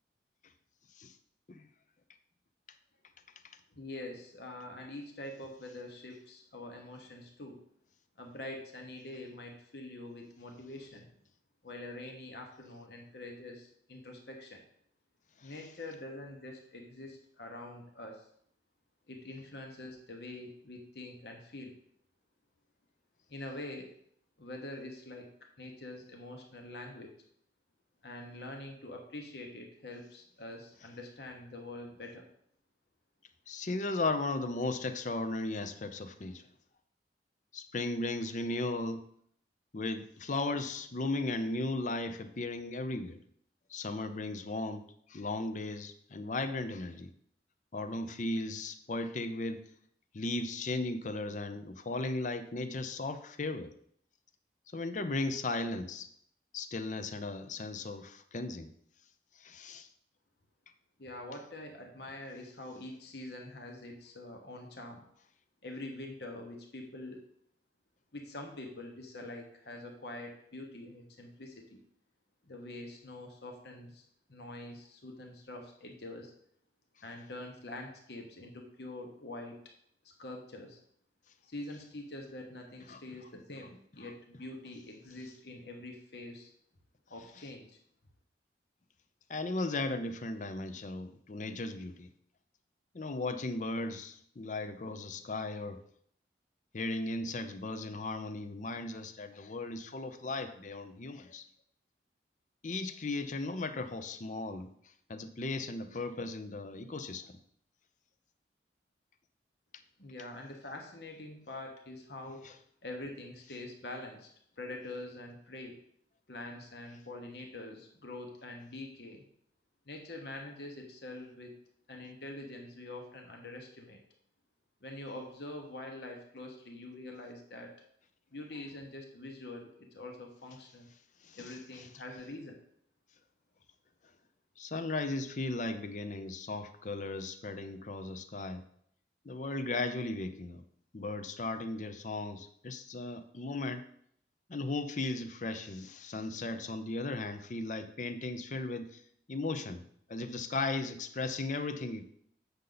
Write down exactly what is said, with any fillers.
Yes, uh, and each type of weather shifts our emotions too. A bright sunny day might fill you with motivation, while a rainy afternoon encourages introspection. Nature doesn't just exist around us, it influences the way we think and feel. In a way, weather is like nature's emotional language, and learning to appreciate it helps us understand the world better. Seasons are one of the most extraordinary aspects of nature. Spring brings renewal, with flowers blooming and new life appearing everywhere. Summer brings warmth, long days, and vibrant energy. Autumn feels poetic with leaves changing colors and falling like nature's soft farewell. So winter brings silence, stillness, and a sense of cleansing. Yeah, what I admire is how each season has its uh, own charm. Every winter, which people, which some people dislike, has a quiet beauty in its simplicity. The way snow softens noise, soothes rough edges, and turns landscapes into pure white sculptures. Seasons teach us that nothing stays the same, yet beauty exists in every phase of change. Animals add a different dimension to nature's beauty. You know, watching birds glide across the sky or hearing insects buzz in harmony reminds us that the world is full of life beyond humans. Each creature, no matter how small, has a place and a purpose in the ecosystem. Yeah, and the fascinating part is how everything stays balanced. Predators and prey, plants and pollinators, growth and decay. Nature manages itself with an intelligence we often underestimate. When you observe wildlife closely, you realize that beauty isn't just visual, it's also functional. Everything has a reason. Sunrises feel like beginnings, soft colors spreading across the sky. The world gradually waking up, birds starting their songs. It's a moment and hope feels refreshing. Sunsets, on the other hand, feel like paintings filled with emotion, as if the sky is expressing everything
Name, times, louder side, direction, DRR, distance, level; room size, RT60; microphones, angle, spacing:
voice 1, 3.7-7.6 8.2-11.1 11.6-14.7 15.4-18.3 19.1-21.8 23.3-23.9 24.4-27.1 28.0-32.3 61.0-65.0 65.6-67.3 68.1-71.8 72.4-74.0 74.3-76.3 77.0-79.6 80.2-80.8 81.4-86.5 87.1-87.8 110.0-112.5 112.8-114.3 114.6-115.8 116.3-119.2 119.9-121.6 121.9-124.0 124.8-127.8 128.3-130.9 131.3-132.6, left 2 dB, 65° left, 2 dB, 1.2 m, -45 dB
voice 2, 33.5-36.5 37.5-39.0 39.7-43.2 43.7-47.1 47.7-49.7 50.1-53.7 54.7-56.1 56.5-58.7 59.4-59.9 82.9-83.0 89.3-92.1 92.9-95.8 96.7-101.5 102.6-104.7 105.1-107.4 112.4-112.5 131.2-131.8 134.6-138.6 139.2-140.6 140.9-143.8 144.5-149.0 149.3-152.1, left 2 dB, 45° left, 10 dB, 0.6 m, -36 dB
8.0 x 6.7 x 3.9 m, 0.67 s
head